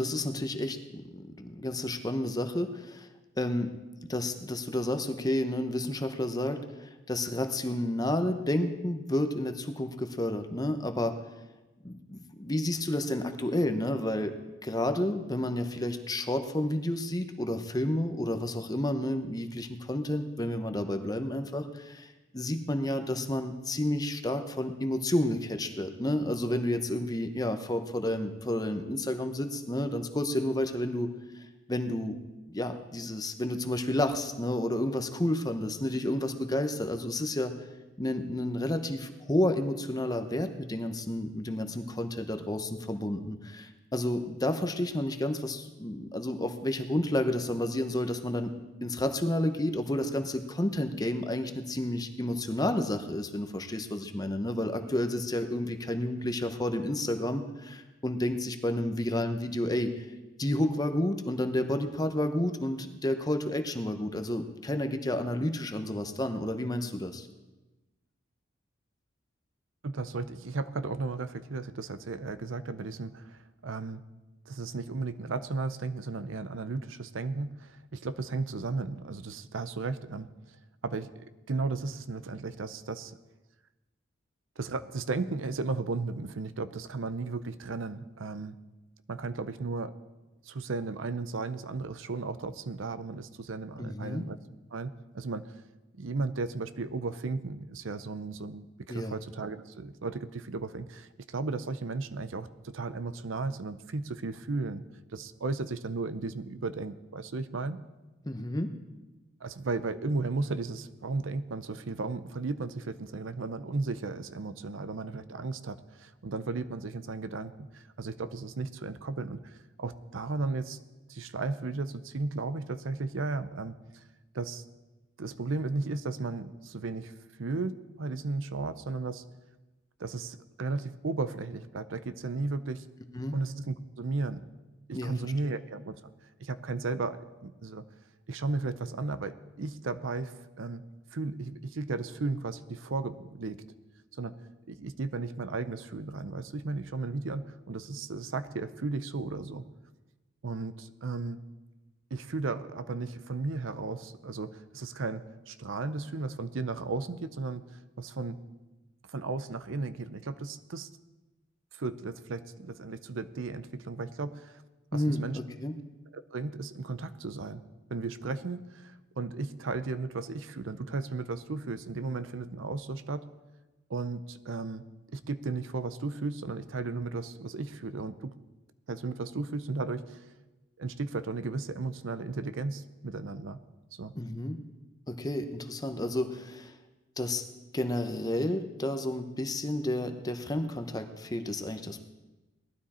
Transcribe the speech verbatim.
Das ist natürlich echt 'ne ganz 'ne spannende Sache, ähm, dass dass du da sagst, okay, ne, 'n Wissenschaftler sagt, das rationale Denken wird in der Zukunft gefördert, ne? Aber wie siehst du das denn aktuell, ne? Weil grade, wenn man ja vielleicht Shortform-Videos sieht oder Filme oder was auch immer, ne, jeglichen Content, wenn wir mal dabei bleiben einfach, sieht man ja, dass man ziemlich stark von Emotionen gecatcht wird, ne? Also, wenn du jetzt irgendwie, ja, vor vor deinem vor deinem Instagram sitzt, ne, dann scrollst du ja nur weiter, wenn du wenn du, ja, dieses wenn du zum Beispiel lachst, ne, oder irgendwas cool fandest, ne, dich irgendwas begeistert. Also, es ist ja 'nen 'nen relativ hoher emotionaler Wert mit den ganzen mit dem ganzen Content da draußen verbunden. Also, da verstehe ich noch nicht ganz, was also, auf welcher Grundlage das dann basieren soll, dass man dann ins Rationale geht, obwohl das ganze Content Game eigentlich 'ne ziemlich emotionale Sache ist, wenn du verstehst, was ich meine, ne? Weil aktuell sitzt ja irgendwie kein Jugendlicher vor dem Instagram und denkt sich bei 'nem viralen Video: „Ey, die Hook war gut und dann der Bodypart war gut und der Call to Action war gut.“ Also, keiner geht ja analytisch an so was dran, oder wie meinst du das? Und da hast du recht. Ich ich habe grad auch noch mal reflektiert, als ich das erzäh äh, gesagt habe, bei diesem, ähm, dass es nicht unbedingt 'n rationales Denken ist, sondern eher 'n analytisches Denken. Ich glaube, das hängt zusammen. Also, das da hast du recht, ähm, aber ich genau das ist es letztendlich, dass dass das Ra das Denken ist ja immer verbunden mit dem Fühlen. Ich glaube, das kann man nie wirklich trennen. Ähm, man kann, glaube ich, nur zu sehr in dem einen sein. Das andere ist schon auch trotzdem da, aber man ist zu sehr in dem ane einen, Mhm. weißt du, wie ich meine? Also, man jemand, der zum Beispiel Overthinken ist ja so 'n so 'n Begriff Ja. heutzutage, dass es Leute gibt, die viel overthinken. Ich glaube, dass solche Menschen eigentlich auch total emotional sind und viel zu viel fühlen. Das äußert sich dann nur in diesem Überdenken. Weißt du, wie ich meine? Mhm. Also, weil weil irgendwoher muss ja dieses warum denkt man so viel? Warum verliert man sich vielleicht in seinen Gedanken? Weil man unsicher ist emotional, weil man vielleicht Angst hat und dann verliert man sich in seinen Gedanken. Also, ich glaube, das ist nicht zu entkoppeln und auch daran dann jetzt die Schleife wieder zu ziehen, glaube ich tatsächlich, ja, ja, ähm, dass das Problem nicht ist, dass man zu wenig fühlt bei diesen Shorts, sondern dass dass es relativ oberflächlich bleibt. Da geht's ja nie wirklich und es ist Mhm. 'n Konsumieren. Ich Ja, konsumiere ja verstehe. eher Emotionen. Ich habe kein selber also, ich schaue mir vielleicht was an, aber ich dabei f ähm, fühle ich ich kriege ja das Fühlen quasi wie vorgelegt, sondern ich ich gebe ja nicht mein eigenes Fühlen rein. Weißt du, wie ich meine? Ich schaue mir 'n Video an und das ist das sagt ja: „Fühle dich so oder so.“ Und, ähm, ich fühle da aber nicht von mir heraus. Also, es ist kein strahlendes Fühlen, was von dir nach außen geht, sondern was von von außen nach innen geht. Und ich glaube, das das führt letzt vielleicht letztendlich zu der De-Entwicklung, weil ich glaube, was uns Mhm, Menschen okay. bringt, ist, in Kontakt zu sein. Wenn wir sprechen und ich teile dir mit, was ich fühle und du teilst mir mit, was du fühlst. In dem Moment findet 'n Austausch statt und, ähm, ich gebe dir nicht vor, was du fühlst, sondern ich teile dir nur mit, was was ich fühle und du teilst mir mit, was du fühlst und dadurch entsteht vielleicht auch 'ne gewisse emotionale Intelligenz miteinander, so. Mhm. Okay, interessant. Also, dass generell da so 'n bisschen der der Fremdkontakt fehlt, ist eigentlich das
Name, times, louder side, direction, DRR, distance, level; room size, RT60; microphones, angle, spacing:
voice 1, 0.0-3.1 3.4-3.7 4.1-11.1 11.8-14.3 14.6-31.1 31.3-31.4 31.7-32.2 32.5-37.5 38.0-48.5 48.8-60.1 60.4-67.3 93.8-94.2 98.9-99.1 108.2-108.7 133.1-133.3 134.9-135.3 164.9-165.7 184.2-184.6 185.1-186.8 187.2-187.4 187.7-192.0, left 1 dB, 20° left, 8 dB, 0.8 m, -31 dB
voice 2, 69.8-74.0 74.5-80.3 80.8-83.2 84.6-88.6 89.1-89.9 90.4-94.4 94.7-95.5 95.9-104.8 105.1-107.8 109.4-120.8 121.1-124.0 124.3-124.6 125.2-129.2 130.0-132.9 133.3-134.4 134.9-136.0 136.4-137.8 138.3-140.8 141.1-143.6 144.2-144.4 144.7-149.6 150.4-151.4 152.1-157.6 158.0-158.4 159.1-160.9 161.7-164.6 164.9-165.4 166.1-167.6 167.9-173.3 173.9-174.8 175.1-178.3 178.9-180.3 180.8-183.6 184.0-184.1, right 3 dB, 80° right, 13 dB, 0.6 m, -35 dB
18.0 x 12.0 x 4.3 m, 1.1 s
head